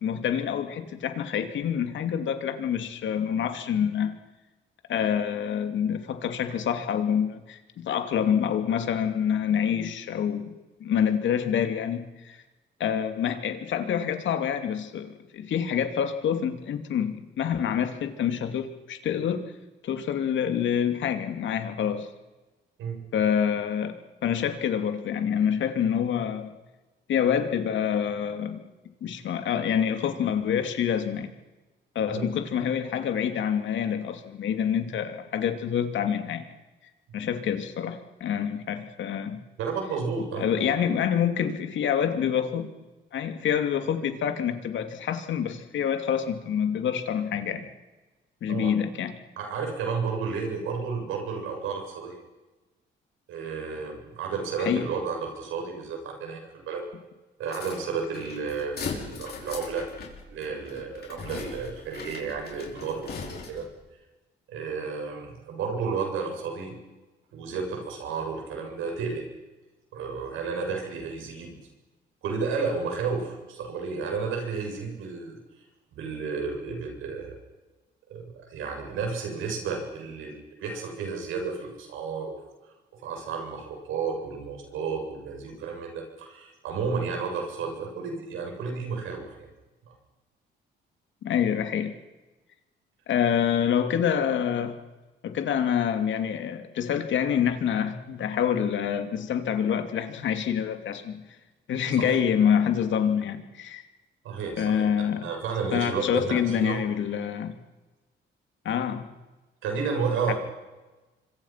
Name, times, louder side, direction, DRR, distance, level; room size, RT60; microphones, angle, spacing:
voice 1, 0.0-4.2 4.9-10.5 10.8-12.4 12.8-19.4 19.8-22.1 23.1-23.9 24.2-26.5 27.1-28.6 29.0-31.3 31.9-36.4 37.1-39.4 40.4-42.7 43.1-47.6 48.4-49.1 54.6-54.8 91.2-91.9 93.1-94.7 95.2-101.2 101.7-103.8 104.6-105.2 105.7-107.5 108.6-109.1 110.3-110.4, left 8 dB, 70° left, 7 dB, 2.8 m, -27 dB
voice 2, 22.8-23.3 32.1-32.2 39.6-40.7 48.5-48.7 49.4-52.2 53.3-56.8 57.4-59.9 60.3-63.7 64.5-66.8 67.3-69.2 69.9-71.6 72.2-75.6 75.9-77.4 78.1-82.4 83.0-89.5 89.9-90.0 101.9-102.2 104.2-106.8 109.6-110.3, right 5 dB, 85° right, 2 dB, 7.4 m, -32 dB
sound 1, 57.4-63.8, left 5 dB, 55° left, 6.0 m, -40 dB
26.0 x 24.5 x 6.0 m, 1.1 s
cardioid pair, 90°, 20 cm